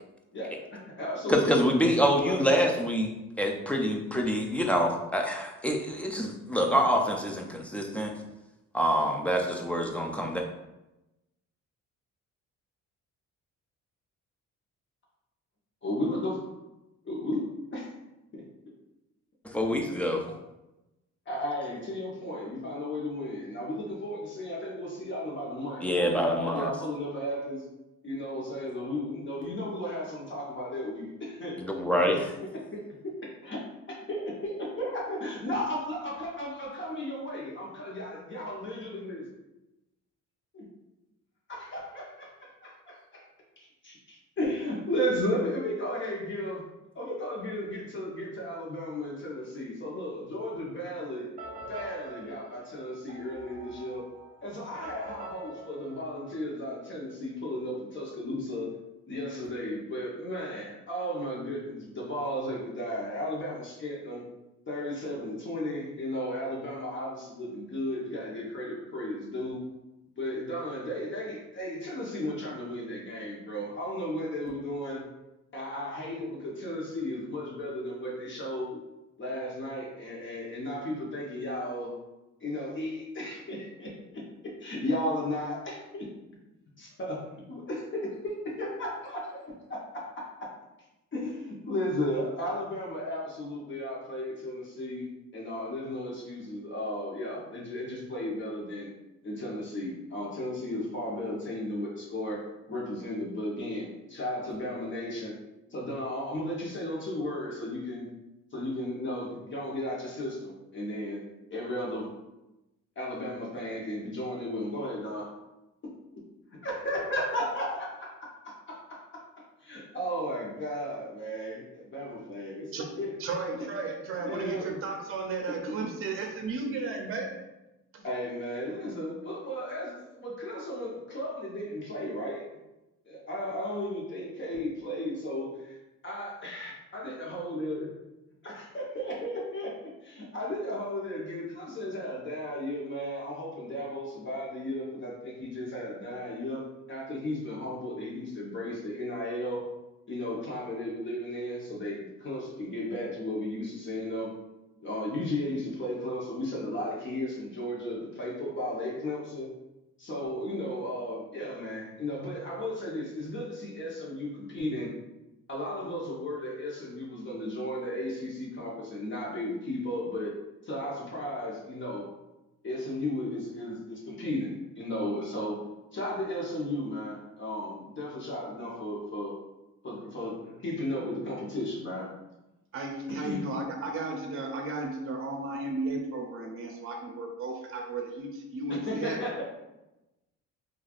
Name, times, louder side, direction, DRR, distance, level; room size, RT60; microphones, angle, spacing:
voice 1, 0.3-1.7 2.3-2.4 15.8-16.4 17.0-17.4 17.7-17.9 18.3-18.4 19.7-19.8 20.2-20.3 21.3-27.6 28.0-31.6 32.0-32.3 33.4-33.6 34.1-39.2 40.5-40.6 41.5-43.2 43.6-46.6 46.9-54.0 54.4-58.7 59.1-64.3 64.7-69.6 70.2-75.0 75.5-78.8 79.2-81.9 82.4-84.2 84.6-86.1 86.8-87.2 87.5-88.3 88.6-89.4 89.7-90.0 91.1-98.9 99.2-102.4 102.7-105.3 105.7-108.1 108.5-112.1 113.0-115.3 116.6-118.1 118.4-119.0 119.6-122.7 123.0-123.1 124.2-124.7 125.7-125.8 128.0-132.4 133.1-135.8 136.0-137.9 138.4-139.7 140.0-149.7 150.1-154.3 154.8-159.5 160.0-164.9 165.5-170.4 170.6-172.1 172.6-175.6 175.9-179.3 179.8-182.1 183.2-183.4 188.9-189.4, left 1 dB, 40° left, -4 dB, 0.9 m, -34 dB
voice 2, 1.3-3.1 3.4-8.1 8.7-10.4 19.4-20.2 25.8-26.7 31.6-32.2, equal, 5° left, 1 dB, 0.3 m, -26 dB
sound 1, 51.4-57.1, right 2 dB, 25° right, 0.9 m, -46 dB
voice 3, 123.2-127.4 127.9-128.0 182.7-189.2, right 3 dB, 45° right, 2 dB, 0.6 m, -34 dB
3.2 x 2.4 x 2.4 m, 0.96 s
cardioid pair, 90°, 30 cm